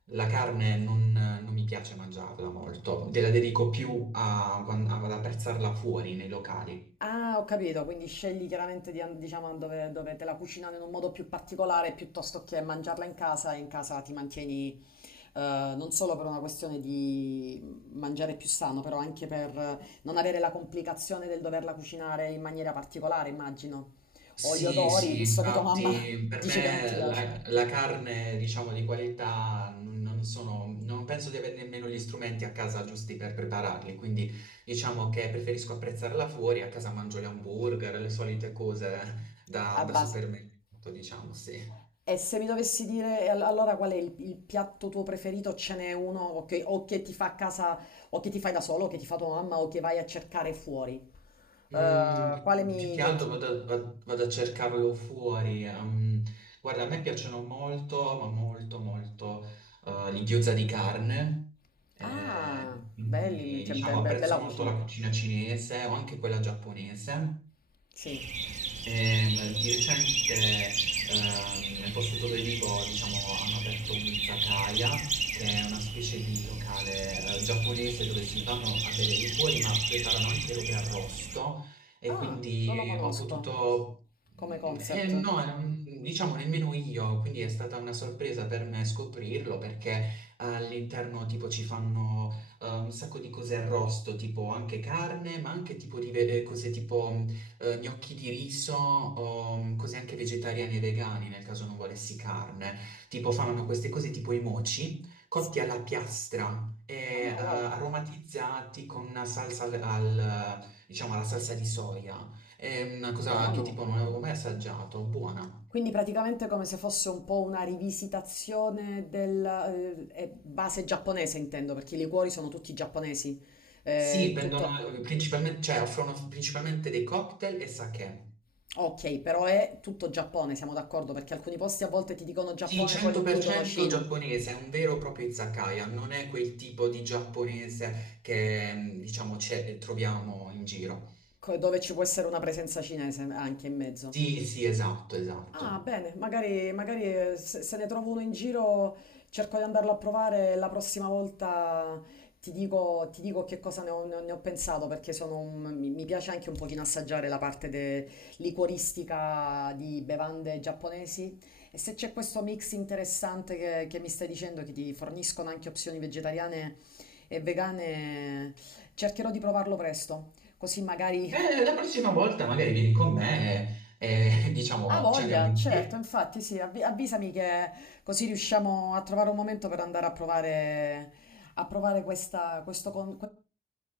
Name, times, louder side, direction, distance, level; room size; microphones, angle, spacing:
voice 1, 0.1-6.8 24.4-40.4 40.8-41.7 51.7-52.7 53.0-61.5 62.0-67.4 68.4-68.6 68.9-83.9 84.4-115.6 124.0-128.2 132.7-141.1 144.1-145.8 171.3-175.8, right 3 dB, 90° right, 4.5 m, -32 dB
voice 2, 7.0-26.1 26.4-27.2 39.8-40.1 41.7-51.1 51.7-53.3 62.0-64.8 68.0-68.3 82.1-83.5 84.4-85.2 105.5-105.7 107.1-107.6 113.3-113.8 115.7-124.7 128.7-134.0 141.4-144.2 145.5-171.5 174.9-183.3, left 5 dB, 85° left, 1.7 m, -32 dB
sound 1, 68.1-81.4, right 4 dB, 55° right, 1.1 m, -32 dB
29.5 x 11.0 x 3.1 m
wide cardioid pair, 120°, 15 cm